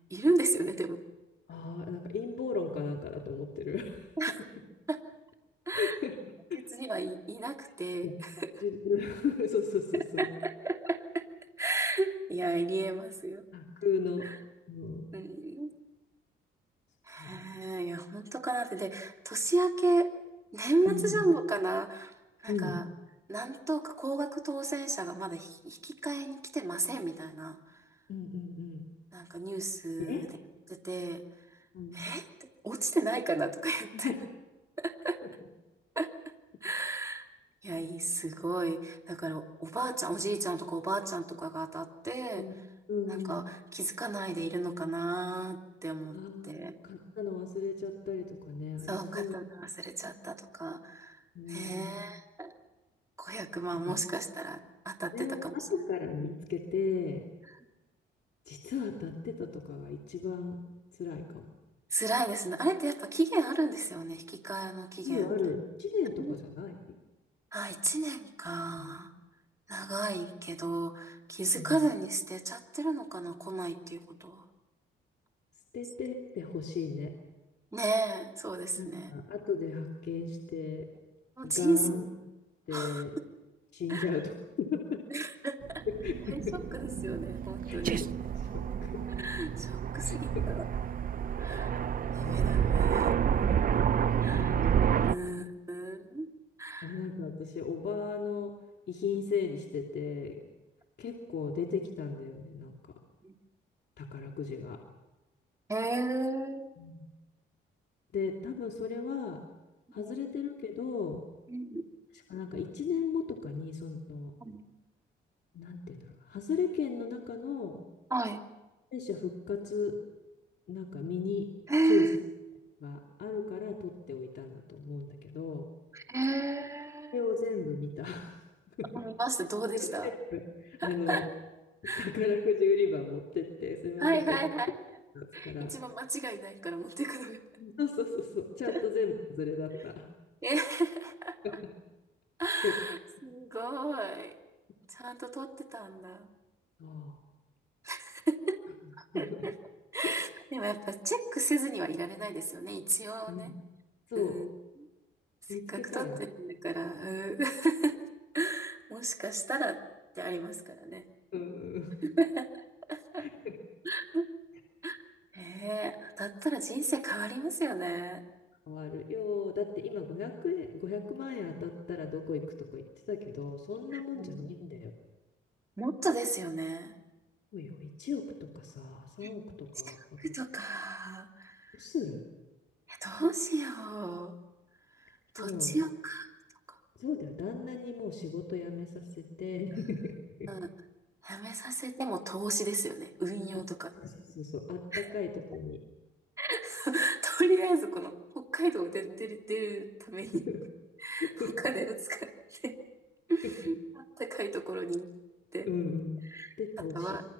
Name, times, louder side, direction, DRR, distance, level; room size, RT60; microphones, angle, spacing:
voice 1, 0.1-1.0 4.2-4.4 4.9-5.0 5.7-6.0 6.6-8.5 10.2-11.2 11.6-13.4 14.2-14.3 15.1-15.7 17.1-20.1 20.5-22.1 22.4-22.8 23.3-27.8 29.1-30.3 30.7-31.2 31.9-32.2 32.6-34.1 34.8-35.2 36.0-36.1 36.6-37.3 37.6-42.4 43.1-46.2 46.4-46.8 48.9-51.2 51.5-52.5 53.2-54.6 54.8-55.9 61.9-65.3 66.2-66.3 67.5-69.1 69.7-74.4 77.7-79.1 81.4-82.1 82.7-83.0 83.9-84.2 85.1-85.8 86.3-88.0 89.2-90.6 91.4-91.7 92.1-93.1 94.2-94.5 95.0-96.3 96.6-97.0 103.2-103.3 105.7-106.7 109.9-110.1 111.5-111.9 114.4-114.6 118.1-118.4 121.7-122.2 125.9-127.1 128.9-130.1 130.8-131.3 131.8-132.1 134.0-134.7 135.3-137.4 138.7-138.8 140.4-141.6 142.4-144.3 144.9-146.3 147.8-148.6 149.0-149.5 149.9-153.5 154.1-154.5 154.8-154.9 155.7-158.0 158.3-159.8 160.1-161.0 162.0-162.6 162.9-163.3 163.8-164.3 164.8-165.0 165.3-168.2 173.9-174.4 175.8-176.9 179.2-179.3 179.8-181.9 182.9-184.4 185.3-186.3 190.4-190.7 191.2-193.9 194.9-195.1 196.4-200.4 201.0-202.7 203.3-205.1 205.5-205.7 206.3-206.5 206.9-207.2, right 2 dB, 15° right, 3 dB, 2.9 m, -33 dB
voice 2, 1.5-4.1 5.7-6.2 6.5-6.6 8.0-8.1 8.6-10.3 13.5-14.3 14.7-15.1 17.2-17.5 20.9-21.2 22.5-22.7 28.1-28.8 30.0-30.2 31.7-32.0 33.9-34.2 35.2-35.3 42.3-42.5 42.9-43.5 46.1-49.3 51.3-52.0 53.8-53.9 55.1-57.2 58.5-60.6 61.0-61.5 65.0-67.0 68.8-68.9 71.5-71.8 75.7-77.1 78.8-80.9 81.4-82.0 82.7-83.1 83.7-85.0 85.9-86.6 87.7-88.1 88.3-89.0 90.0-90.5 91.4-91.7 92.2-92.5 94.3-95.3 96.8-98.5 98.9-100.4 101.0-102.7 104.0-104.8 106.8-107.1 108.1-109.4 109.9-111.2 112.3-114.3 115.5-117.8 118.9-120.0 120.7-121.5 121.8-122.1 122.8-125.7 127.1-128.4 128.7-128.9 129.8-131.2 132.0-134.4 135.1-135.7 137.6-140.1 141.4-141.7 142.6-142.7 146.8-147.2 149.1-149.2 150.0-150.1 153.3-153.5 154.1-154.4 155.5-156.2 161.3-161.9 163.2-163.6 168.7-174.9 177.5-180.0 181.8-182.2 185.4-185.8 187.0-190.1 190.4-190.5 193.9-195.8 200.3-200.4 201.2-201.6 205.7-206.2 206.6-207.2, left 5 dB, 60° left, 2 dB, 2.9 m, -35 dB
Aircraft, 85.6-95.1, right 8 dB, 45° right, 0.7 m, -29 dB
26.5 x 26.0 x 5.9 m, 1.1 s
cardioid pair, 90°, 20 cm